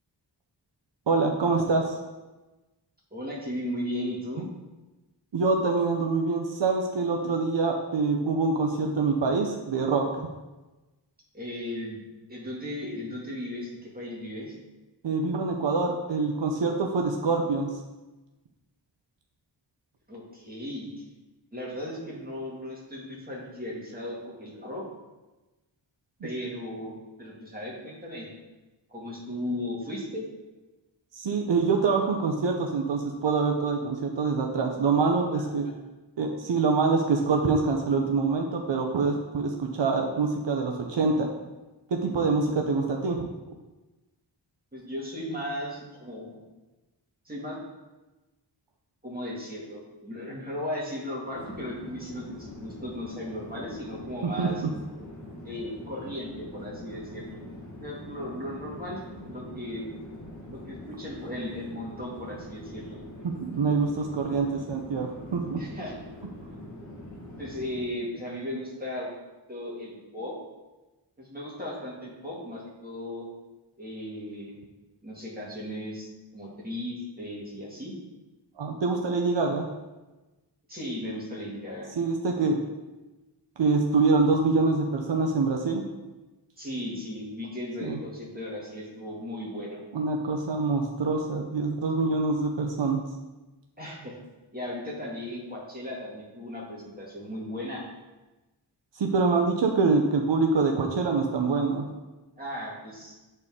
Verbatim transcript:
Hola, ¿cómo estás? Hola Kevin, muy bien. ¿Y tú? Yo también ando muy bien. Sabes que el otro día eh, hubo un concierto en mi país de rock. Eh, ¿en dónde, en dónde vives? ¿En qué país vives? Eh, vivo en Ecuador. El concierto fue de Scorpions. Ok. La verdad es que no, no estoy muy familiarizado con el rock, pero, pero pues a ver, cuéntame, ¿cómo estuvo? ¿Fuiste? Sí, eh, yo trabajo en conciertos, entonces puedo ver todo el concierto desde atrás. Lo malo es que, Ah, eh, sí, lo malo es que Scorpions canceló el último momento, pero puedes, puedes escuchar música de los ochenta. ¿Qué tipo de música te gusta a ti? pues yo soy más como, soy más, ¿cómo decirlo? No, no voy a decir normal porque no estoy diciendo que sus gustos no sean normales, sino como más eh, corriente, por así decirlo. Lo, lo- lo normal, lo que, lo que escucha el, el- el montón, por así decirlo. No hay gustos corrientes, Santiago. Pues, eh, pues a mí me gusta un poquito el pop, pues me gusta bastante el pop, más que todo, eh, no sé, canciones como tristes y así. Ah, ¿te gusta Lady Gaga? Sí, me gusta Lady Gaga. Sí, viste que, que estuvieron dos millones de personas en Brasil. Sí, sí, vi que el, Sí, el concierto de Brasil estuvo muy bueno. una cosa monstruosa, diez dos millones de personas. Y ahorita también en Coachella también tuvo una presentación muy buena. Sí, pero me han dicho que el, que el público de Coachella no es tan bueno. Ah, pues.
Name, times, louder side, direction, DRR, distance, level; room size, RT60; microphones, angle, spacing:
voice 1, 1.1-2.0 5.3-10.3 15.0-17.7 31.1-35.7 36.2-41.3 41.9-43.3 54.2-54.7 63.2-65.6 78.6-79.7 82.0-82.6 83.6-85.8 87.8-88.0 89.9-93.0 98.9-101.9, right 4 dB, 75° right, 1 dB, 0.8 m, -25 dB
voice 2, 3.1-4.5 11.3-12.0 12.3-14.5 20.1-21.0 21.5-24.9 26.2-28.3 28.9-30.2 35.3-35.7 44.7-46.4 47.2-47.6 49.0-54.6 55.4-57.4 57.8-59.0 59.3-60.0 60.5-63.0 65.6-65.9 67.4-69.1 69.5-70.3 71.2-73.3 73.8-74.6 75.0-77.9 80.7-82.0 86.6-89.8 93.8-94.1 94.5-97.9 102.4-103.2, left 1 dB, 20° right, -5 dB, 2.1 m, -36 dB
Conversation / Chatter / Fixed-wing aircraft airplane, 51.3-68.0, left 1 dB, 40° left, 1.6 m, -43 dB
8.0 x 4.4 x 3.7 m, 1.1 s
wide cardioid pair, 80°, 44 cm